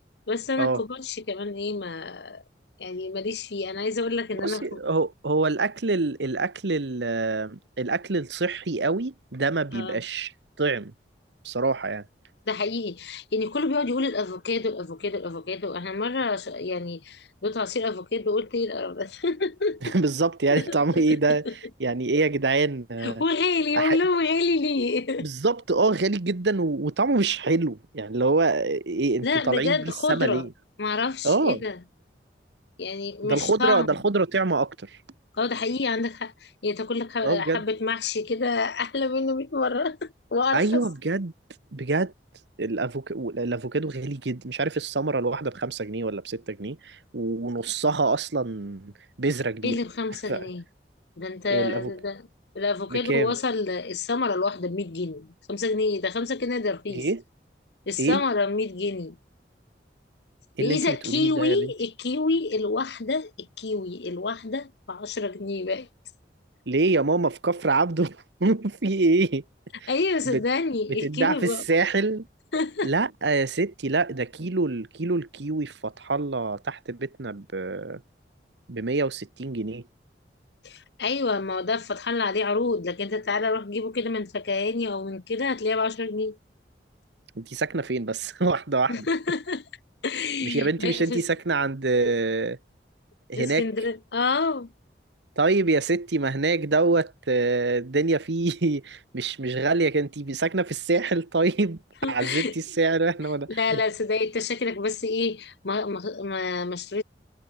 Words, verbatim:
بس انا اه الكوباتش كمان ايه ما يعني ماليش فيه. انا عايزه اقول لك ان انا بصي، كو... هو هو الاكل ال- الاكل ال- الاكل الصحي قوي ده ما آه. بيبقاش طعم بصراحة يعني. ده حقيقي. يعني كله بيقعد يقول الافوكادو الافوكادو الافوكادو. انا مره ش... يعني دوت عصير افوكادو قلت ايه القرف ده. بالظبط، يعني طعمه ايه ده؟ يعني ايه يا جدعان؟ آه، وغالي، اقول أح... لهم غالي ليه؟ بالظبط، اه غالي جدا و- وطعمه مش حلو، يعني اللي هو ايه انتوا لا طالعين بيه بجد السما خضره، ليه؟ معرفش ايه اه، ده. يعني ده مش الخضرة ده طعم. الخضرة طعمة اكتر. اه ده حقيقي، عندك حق. يعني تاكل لك اه ح- بجد. حبه محشي كده احلى منه مية مره ايوه وارخص. بجد، بجد. الافوكادو الافوكادو غالي جدا، مش عارف الثمرة الواحدة بخمسة جنيه ولا بستة جنيه، ونصها اصلا بذرة ايه اللي كبيرة. بخمسة جنيه؟ ده انت ده, فالافوكادو ده الافوكادو بكام؟ وصل الثمره الواحده ب مية جنيه. خمسة جنيه؟ ده خمسة جنيه ده رخيص. ايه؟ ايه؟ الثمره ب مية جنيه. ايه اللي اذا انت بتقوليه ده الكيوي، يا بنتي؟ الكيوي الواحده الكيوي الواحده ب عشرة جنيه بقى. ليه يا ماما في كفر عبده؟ في ايه؟ ايوه بت... صدقني بتتباع الكيوي في بقى. الساحل؟ لا يا ستي، لا ده كيلو الكيلو الكيوي في فتح الله تحت بيتنا ب ب مية وستين جنيه. ايوه ما هو ده فتح الله عليه عروض، لكن انت تعالى روح جيبه كده من فكهاني او من كده هتلاقيه ب عشرة جنيه. انتي ساكنة فين بس؟ واحدة واحدة. مش يا بنتي، مش في انتي ساكنة عند في هناك؟ اسكندريه اه. طيب يا ستي، ما هناك دوت آه، الدنيا فيه مش مش غالية كده، انتي ساكنة في الساحل، طيب عزلتي السعر، احنا ما ده. لا لا صدقني انت شكلك بس ايه ما ما ما ما اشتريتش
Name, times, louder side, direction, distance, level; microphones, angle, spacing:
voice 1, 0.3-2.4 2.8-4.8 9.7-10.0 12.5-19.9 20.5-20.8 21.1-21.2 21.4-21.5 23.0-25.3 29.2-30.4 30.8-31.8 32.8-33.9 35.4-40.8 49.6-50.6 51.2-52.2 52.5-57.1 57.9-59.2 60.6-65.9 69.9-71.6 72.5-72.9 80.6-86.4 88.9-89.6 90.0-91.3 93.3-94.7 102.0-102.5 103.5-107.0, left 3 dB, 70° left, 1.0 m, -27 dB
voice 2, 4.4-10.3 10.6-10.9 11.4-12.0 19.8-21.5 21.8-23.2 23.7-24.0 25.2-30.5 31.2-31.6 33.2-35.0 37.2-37.6 40.5-41.3 41.7-42.1 42.6-48.9 49.2-49.8 50.3-50.5 51.5-51.9 52.9-53.3 56.9-57.2 58.0-58.2 60.6-61.7 66.7-69.4 69.8-69.9 70.3-70.4 70.9-72.3 72.8-78.0 78.7-79.8 87.3-89.1 90.4-92.6 93.3-93.7 95.4-101.8 102.1-103.8, right 3 dB, 80° right, 1.1 m, -25 dB
head